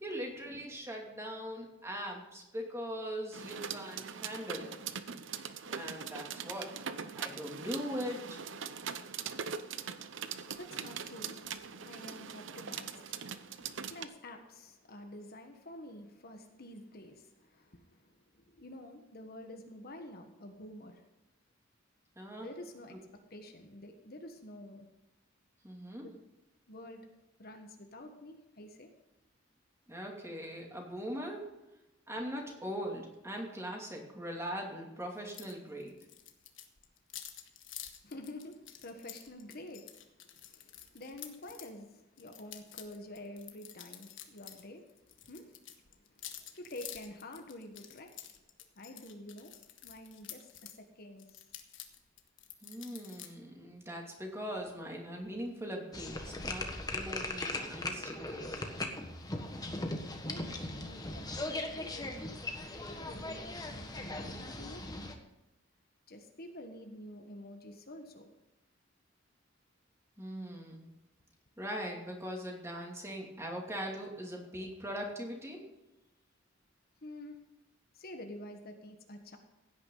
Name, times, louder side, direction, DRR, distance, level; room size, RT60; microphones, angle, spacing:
voice 1, 0.0-4.7 5.6-6.7 7.1-8.4 12.1-12.2 22.2-22.5 22.9-23.0 25.6-26.1 29.9-31.4 32.1-35.9 52.6-56.7 56.9-58.5 70.2-70.8 71.6-75.6, equal, 15° right, 0 dB, 2.7 m, -41 dB
hail on car, 3.3-14.1, right 7 dB, 70° right, 0.7 m, -42 dB
voice 2, 9.8-21.0 22.4-22.9 23.3-24.9 26.0-26.1 26.7-27.0 27.4-28.9 38.0-45.6 45.9-48.3 48.7-49.5 49.8-51.4 60.2-62.4 63.0-64.8 66.1-68.3 77.0-77.4 77.9-79.4, left 1 dB, 50° left, 4 dB, 1.4 m, -49 dB
sound 1, 35.3-35.5 35.8-41.7 42.2-44.6 44.9-50.8 51.2-53.3, left 11 dB, 70° left, 1.4 m, -49 dB
sound 2, 55.9-65.2, left 2 dB, 20° left, 1.4 m, -39 dB
16.0 x 9.6 x 4.0 m, 0.99 s
head